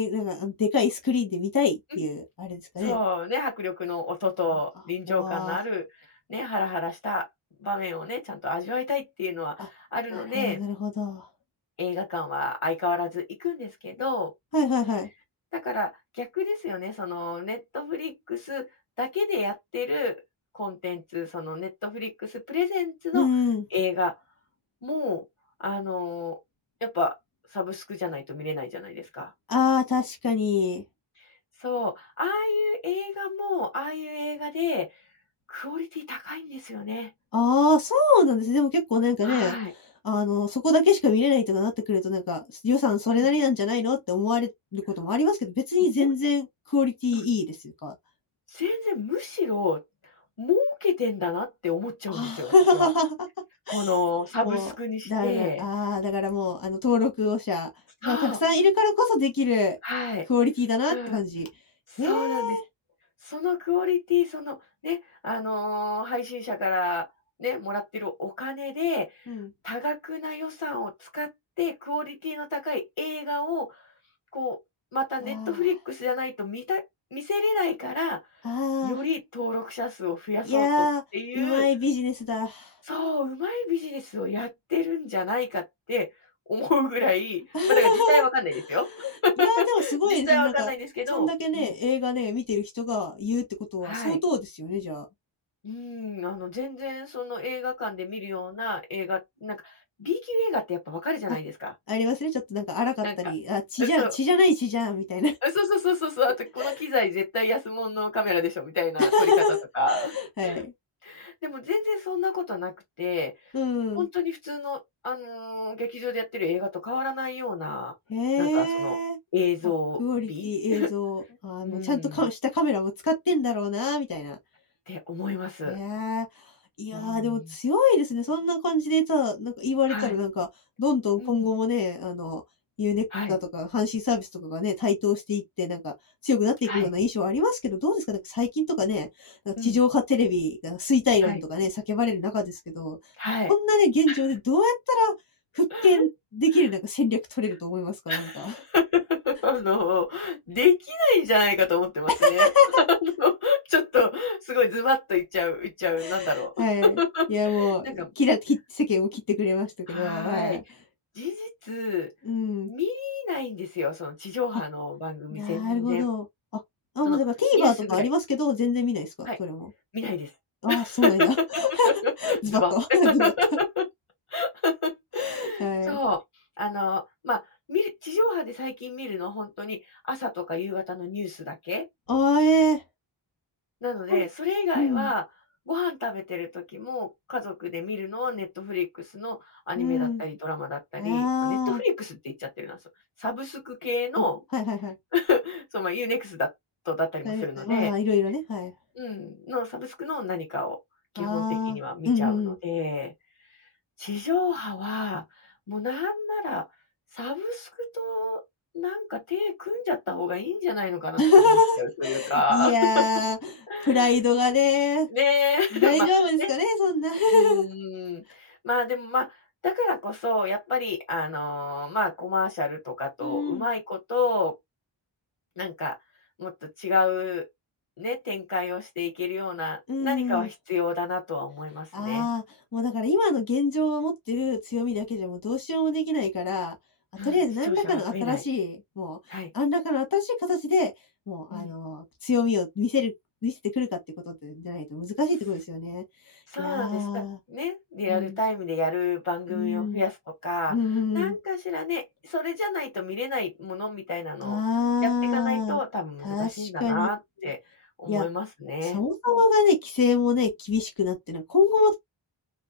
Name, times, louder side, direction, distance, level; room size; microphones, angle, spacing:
voice 1, 0.0-3.0 5.1-5.6 9.6-9.7 10.1-11.3 14.5-15.1 23.1-23.6 29.5-30.8 37.3-39.5 40.0-47.6 47.8-47.9 52.1-53.1 53.7-53.9 54.4-54.7 55.1-57.7 58.0-59.8 60.3-61.5 62.0-62.6 69.3-69.5 75.2-75.6 78.4-79.0 80.4-81.0 81.3-82.7 87.5-88.2 89.0-89.1 89.4-90.7 91.1-93.4 93.7-95.0 101.9-105.4 106.6-106.7 109.0-109.6 109.9-110.7 113.5-114.1 118.1-119.2 120.0-124.4 125.6-126.3 126.8-130.5 130.8-132.4 132.8-135.9 136.2-143.0 143.5-145.1 145.5-146.1 146.3-148.5 152.2-152.8 156.0-156.9 157.3-160.6 162.2-162.7 165.3-166.2 167.0-169.1 169.4-169.7 170.6-171.9 172.2-173.3 175.2-176.0 182.1-182.8 184.1-184.2 184.7-185.1 189.8-190.2 191.0-191.8 194.2-194.3 194.5-195.0 197.2-198.7 201.2-201.8 202.0-202.6 211.2-213.4 213.8-215.1 215.7-217.7 223.2-223.6 229.9-230.5 231.9-232.4 232.7-236.8 237.2-239.2 239.5-240.9 241.3-243.1 243.4-244.0 244.3-246.0 246.6-247.4 248.1-248.4 249.5-250.0 250.7-251.4 254.4-255.8 256.2-257.1 258.1-258.3 258.8-261.9, left 4 dB, 45° left, 1.0 m, -24 dB
voice 2, 2.8-5.8 6.3-7.3 7.6-10.6 11.8-14.3 15.5-18.6 19.0-20.2 20.5-23.3 23.7-24.2 24.8-25.2 25.6-26.4 26.8-27.2 27.5-29.3 31.6-34.9 35.5-37.1 39.2-39.7 43.1-43.3 46.0-46.1 47.1-47.2 48.5-49.8 50.4-52.9 53.7-55.6 58.0-58.4 59.8-60.3 60.9-61.2 61.9-62.6 63.2-64.6 64.8-67.1 67.4-69.3 69.6-71.3 71.6-73.7 74.3-74.6 74.9-76.8 77.1-78.2 78.8-80.9 81.1-81.7 82.8-86.1 86.5-88.9 89.2-91.3 91.5-91.7 93.8-94.2 95.6-99.7 100.0-101.7 103.0-103.3 103.8-104.2 105.4-109.3 109.7-110.1 110.4-110.6 111.0-112.7 113.0-113.3 113.9-117.9 118.4-119.0 119.3-120.0 120.3-120.9 121.6-122.2 124.9-125.8 126.9-127.5 129.9-130.2 131.2-131.5 133.1-133.3 136.7-136.9 139.6-139.8 141.2-141.4 143.2-143.5 144.1-144.2 145.7-146.0 148.1-152.5 152.8-158.1 159.9-160.6 161.1-162.1 162.7-166.1 167.0-167.2 167.6-167.7 169.2-169.4 169.9-170.3 170.7-173.9 174.3-176.2 176.6-177.4 177.7-181.8 183.8-185.2 185.7-189.4 189.7-192.8 193.2-194.4 195.1-196.5 196.8-197.9 198.9-200.8 201.1-203.1 204.0-205.2 205.7-206.7 207.1-208.4 208.7-213.0 213.7-214.1 215.1-216.1 216.4-216.5 217.3-219.4 219.6-224.5 225.6-226.0 226.4-226.5 226.8-227.5 228.0-232.3 237.2-238.4 239.3-239.5 241.5-241.8 246.5-250.2 250.4-250.8 251.1-254.6 255.0-257.6 258.0-259.0, left 4 dB, 85° left, 1.5 m, -28 dB
3.2 x 2.2 x 2.5 m
wide cardioid pair, 65°, 48 cm